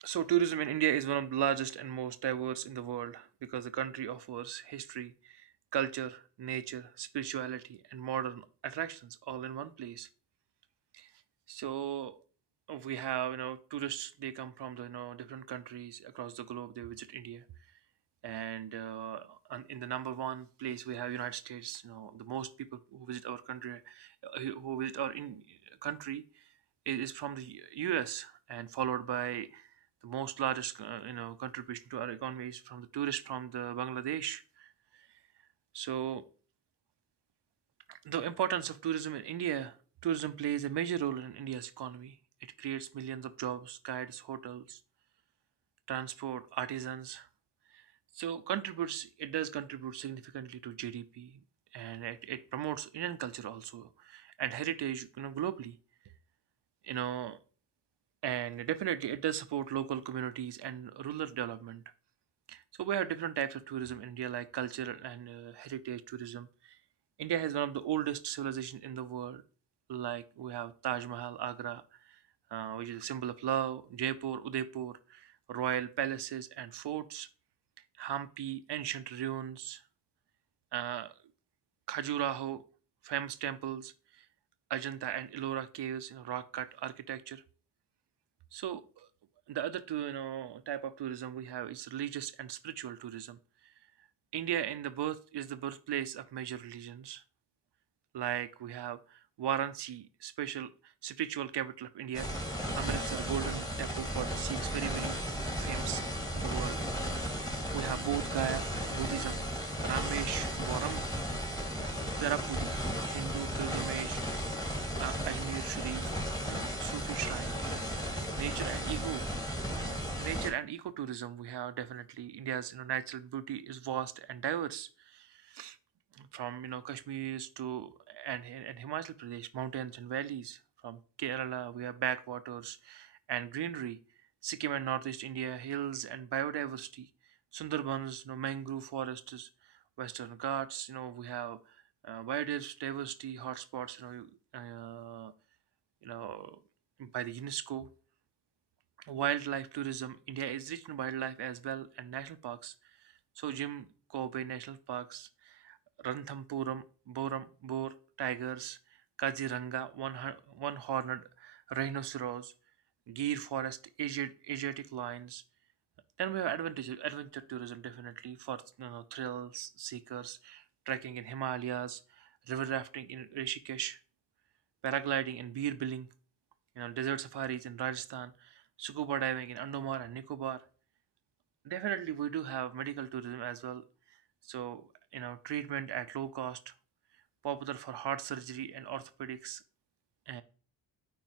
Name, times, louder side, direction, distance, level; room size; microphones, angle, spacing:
voice 1, 0.0-10.1 10.9-11.1 11.5-12.2 12.7-17.4 18.2-26.4 26.9-29.7 30.0-35.0 35.7-36.2 37.9-39.8 40.0-44.8 45.9-47.3 47.7-47.8 48.1-51.4 51.7-55.8 56.8-57.4 58.2-61.8 62.5-66.8 67.2-69.4 69.9-72.2 72.5-77.3 78.0-79.8 80.7-81.1 81.9-82.6 83.0-84.3 84.7-87.4 88.5-89.1 89.5-93.4 94.3-97.2 98.1-102.3 102.8-106.0 106.3-106.8 107.1-107.2 107.7-109.4 109.8-111.0 112.2-112.8 113.1-114.2 115.0-116.1 116.5-117.6 118.4-119.3 119.7-125.8 126.1-134.0 134.4-137.1 137.5-141.8 142.0-145.3 146.0-146.6 147.0-147.9 149.0-152.7 153.4-158.8 159.2-162.5 163.1-165.4 166.2-174.0 174.8-176.1 176.8-180.6 181.6-183.8 184.4-186.7 187.4-189.6 190.3-190.4, right 10 dB, 60° right, 0.7 m, -37 dB
sound 1, 102.1-120.5, equal, 10° left, 2.2 m, -35 dB
9.2 x 4.6 x 3.0 m
supercardioid pair, 40°, 46 cm